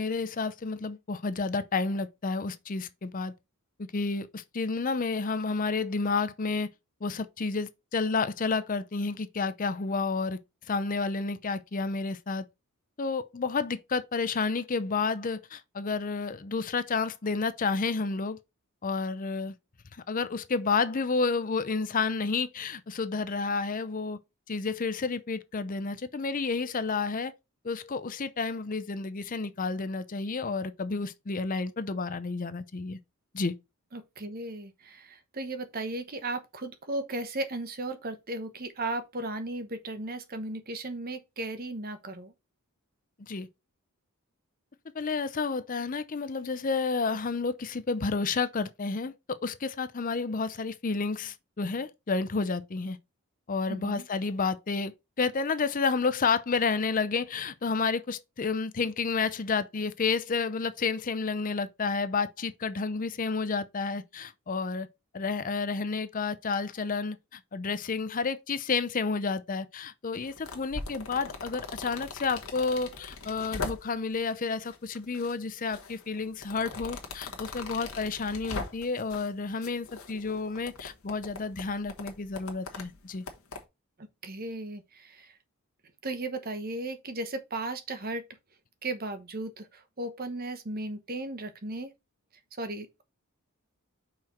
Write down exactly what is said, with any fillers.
मेरे हिसाब से मतलब बहुत ज़्यादा टाइम लगता है उस चीज़ के बाद, क्योंकि उस चीज़ में ना में हम हमारे दिमाग में वो सब चीज़ें चला चला करती हैं कि क्या-क्या हुआ और सामने वाले ने क्या किया मेरे साथ। तो बहुत दिक्कत परेशानी के बाद अगर दूसरा चांस देना चाहें हम लोग और अगर उसके बाद भी वो वो इंसान नहीं सुधर रहा है, वो चीज़ें फिर से रिपीट कर देना चाहिए, तो मेरी यही सलाह है कि उसको उसी टाइम अपनी ज़िंदगी से निकाल देना चाहिए और कभी उस ल लाइन पर दोबारा नहीं जाना चाहिए। जी। ओके। तो ये बताइए कि आप खुद को कैसे एंश्योर करते हो कि आप पुरानी बिटरनेस कम्युनिकेशन में कैरी ना करो? जी। सबसे पहले ऐसा होता है ना कि मतलब जैसे हम लोग किसी पे भरोसा करते हैं, तो उसके साथ हमारी बहुत सारी फीलिंग्स जो है जॉइंट हो जाती हैं और हुँ, बहुत हुँ। सारी बातें कहते हैं ना जैसे हम लोग साथ में रहने लगे तो हमारी कुछ थिम थिंकिंग मैच हो जाती है, फेस मतलब सेम-सेम लगने लगता है, बातचीत का ढंग भी सेम हो जाता है और रह अ, रहने का चाल-चलन, ड्रेसिंग हर एक चीज़ सेम-सेम हो जाता है। तो ये सब होने के बाद अगर अचानक से आपको अ, धोखा मिले या फिर ऐसा कुछ भी हो जिससे आपकी फीलिंग्स हर्ट हो, तो उसमें बहुत परेशानी होती है और हमें इन सब चीज़ों में बहुत ज़्यादा ध्यान रखने की ज़रूरत है। जी। ओके। तो ये बताइए कि जैसे पास्ट हर्ट के बावजूद ओपननेस मेंटेन रखने सॉरी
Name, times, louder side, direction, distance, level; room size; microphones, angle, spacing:
voice 1, 0.0-3.3 3.8-6.7 7.0-10.4 10.7-12.4 13.0-18.4 18.8-19.5 20.1-24.2 24.5-27.3 27.6-33.0 33.3-33.5 43.3-43.5 44.9-53.0 53.5-54.9 55.2-64.9 65.1-83.2, left 4 dB, 40° left, 0.5 m, -30 dB
voice 2, 33.9-42.3 53.7-54.1 84.2-85.3 86.0-88.3 88.8-91.9 92.6-93.0, right 2 dB, 40° right, 1.0 m, -36 dB
sound 1, 70.1-74.2 74.6-75.3 75.7-79.3 79.6-83.6, left 3 dB, 75° left, 1.5 m, -40 dB
5.7 x 4.7 x 4.4 m
head